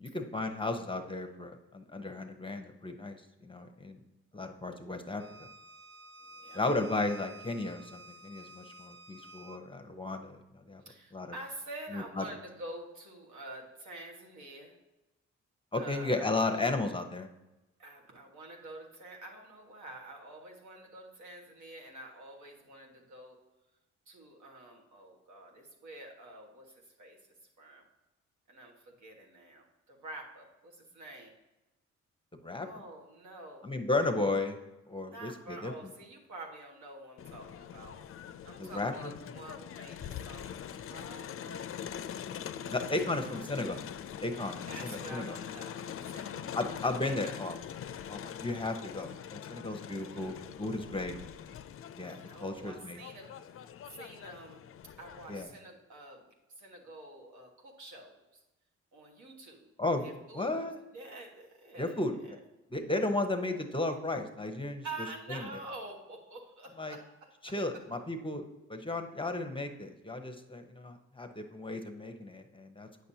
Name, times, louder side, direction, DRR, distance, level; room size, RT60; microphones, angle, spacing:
voice 1, 0.0-3.2 3.4-4.0 4.3-5.2 6.5-10.8 11.1-11.3 11.9-12.2 15.7-17.3 32.4-32.7 33.6-34.6 34.9-35.7 38.6-39.1 42.7-43.8 44.2-45.4 46.5-47.6 48.1-50.3 50.6-51.2 52.0-53.0 55.3-55.5 59.8-60.0 60.3-60.8 61.8-62.1 62.7-64.8 65.3-65.4 66.8-66.9 67.4-68.4 68.7-73.1, left 2 dB, 15° left, 5 dB, 0.9 m, -34 dB
Bowed string instrument, 5.1-9.6, right 1 dB, 15° right, 1.6 m, -52 dB
voice 2, 6.2-6.7 10.9-14.7 15.8-16.6 17.8-23.4 24.1-27.2 27.6-27.8 28.5-31.3 32.6-33.7 35.1-38.0 38.4-41.7 42.2-42.8 43.3-43.5 44.7-45.8 46.1-47.4 49.9-50.4 52.0-53.3 53.6-54.6 55.0-58.4 58.9-59.7 60.0-60.6 60.9-62.0 62.2-62.4 64.8-67.5, right 2 dB, 70° right, 0 dB, 1.6 m, -48 dB
Crowd, 37.2-55.4, left 9 dB, 45° left, 0.4 m, -43 dB
8.4 x 6.3 x 2.8 m, 1.0 s
supercardioid pair, 55°, 31 cm